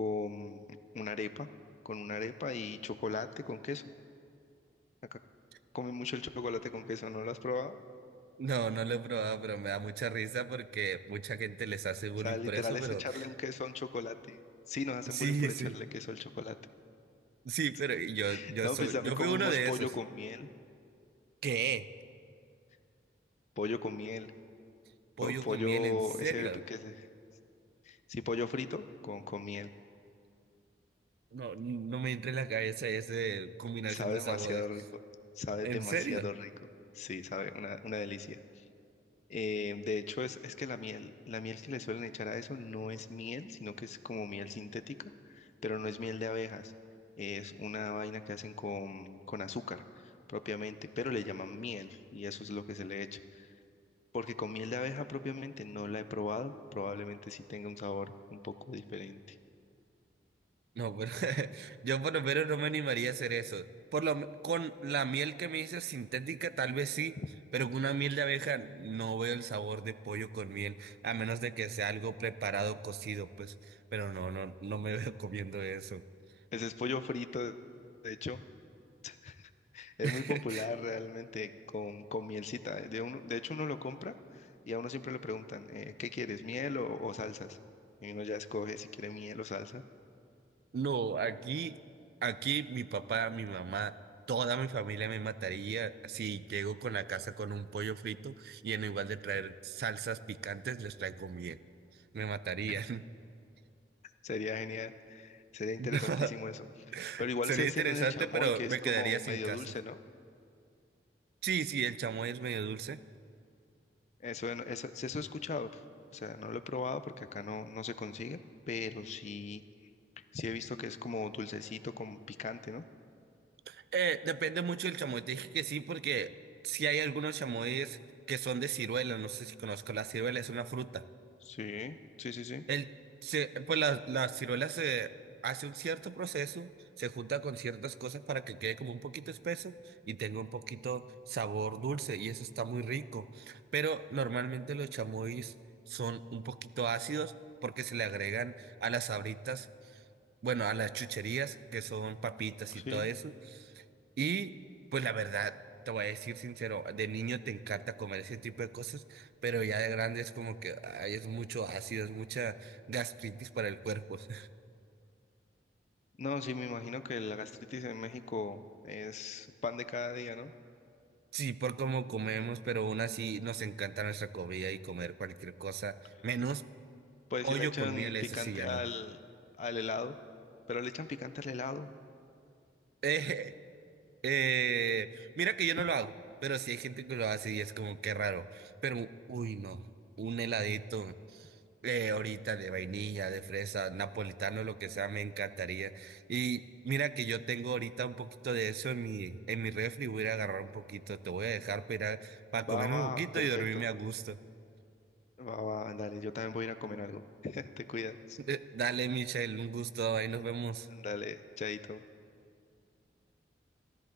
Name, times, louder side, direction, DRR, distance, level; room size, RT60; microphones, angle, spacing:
voice 1, 0.0-1.5 1.8-3.8 5.1-5.2 5.7-7.8 12.2-14.4 14.7-16.6 18.3-20.5 23.6-24.3 25.2-27.1 27.9-29.7 33.9-34.8 35.4-36.5 36.9-38.6 39.3-45.0 45.2-46.7 47.2-53.5 54.1-59.4 76.5-77.6 78.0-78.4 79.0-87.6 88.0-89.8 102.7-102.8 104.2-106.6 106.9-110.0 114.2-115.8 116.1-118.4 118.7-119.6 120.3-122.8 131.5-132.6 152.8-153.1 166.2-170.5 177.3-179.2 179.6-180.2 180.7-181.9 202.7-203.8 205.4-208.4 210.9-212.0, left 4 dB, 40° left, 12 dB, 0.4 m, -38 dB
voice 2, 8.4-13.0 15.1-15.8 17.4-19.9 21.4-21.9 25.2-26.6 31.3-34.6 35.6-36.3 60.8-63.7 63.9-67.1 67.5-76.0 80.0-80.7 90.7-91.8 92.2-93.9 94.3-101.6 102.1-103.0 105.8-106.3 106.9-109.6 111.4-113.0 123.7-126.3 126.6-128.0 128.3-131.0 132.7-132.9 133.2-135.1 135.4-136.7 137.0-145.5 145.9-147.3 147.6-149.7 150.4-153.8 154.2-154.5 154.9-155.5 155.9-164.5 171.3-175.9 176.2-176.6 177.4-178.8 183.0-183.6 184.2-186.1 186.4-189.8 190.2-191.5 191.8-204.4 208.5-210.9, right 6 dB, 60° right, 16 dB, 0.3 m, -35 dB
13.5 x 13.0 x 3.9 m, 2.4 s
head